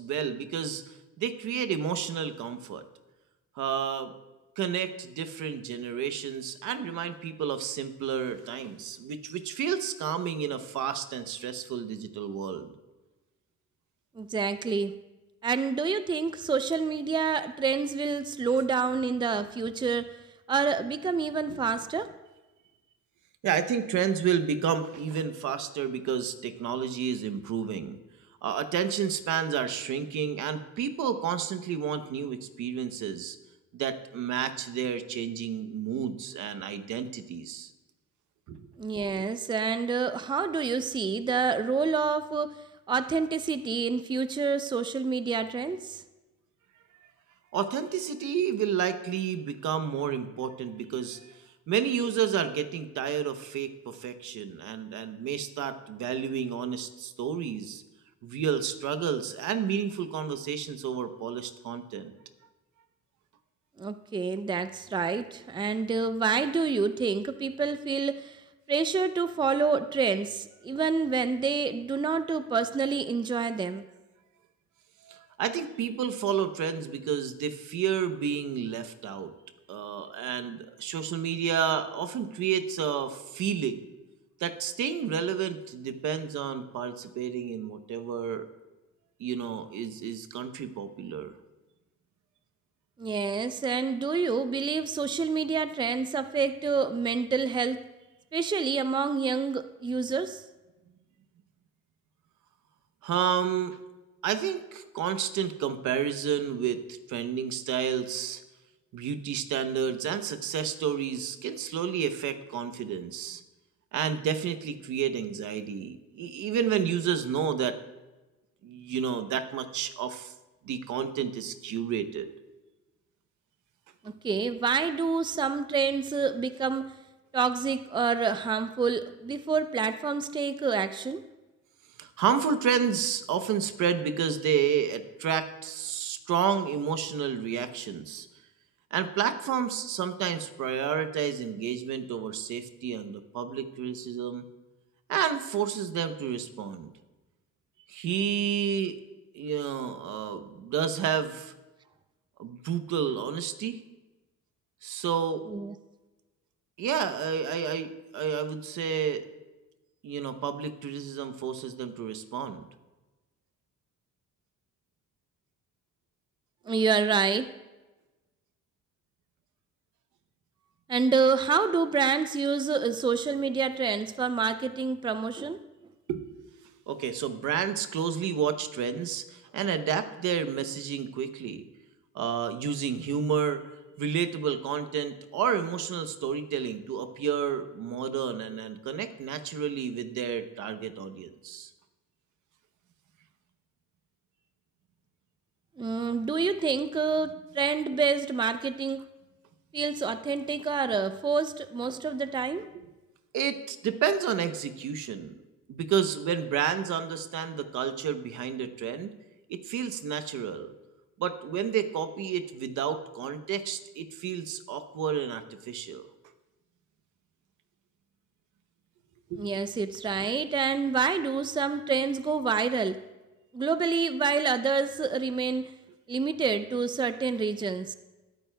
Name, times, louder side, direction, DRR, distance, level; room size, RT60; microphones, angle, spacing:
voice 1, 0.0-2.8 3.6-4.1 4.6-12.7 21.5-21.6 23.4-28.0 28.4-33.4 33.7-37.7 38.5-38.7 47.5-57.8 58.2-62.1 75.0-79.3 79.7-83.8 84.4-88.5 89.2-91.3 103.0-103.8 104.2-108.4 108.9-113.4 113.9-117.8 118.6-120.3 120.6-122.3 132.0-138.3 138.9-144.5 145.1-146.9 147.9-149.0 149.3-151.5 152.4-153.8 154.8-155.5 156.8-159.3 160.0-162.6 176.1-181.7 182.1-183.6 184.0-191.7 202.7-202.8 203.3-205.3 205.7-209.1 209.5-210.7 211.2-216.1 219.3-219.5, right 8 dB, 75° right, 10 dB, 0.9 m, -30 dB
voice 2, 14.2-14.9 15.4-20.1 20.5-22.1 38.8-42.5 42.9-46.0 63.8-68.4 68.7-73.9 93.0-97.8 98.3-100.4 124.0-126.9 127.3-131.2 155.5-155.7 166.7-167.5 170.9-175.6 195.8-199.1 199.7-202.7 219.4-223.0 223.5-225.7 226.1-227.9, right 5 dB, 15° right, 13 dB, 0.4 m, -28 dB
20.5 x 9.2 x 2.3 m, 1.1 s
cardioid pair, 90°, 30 cm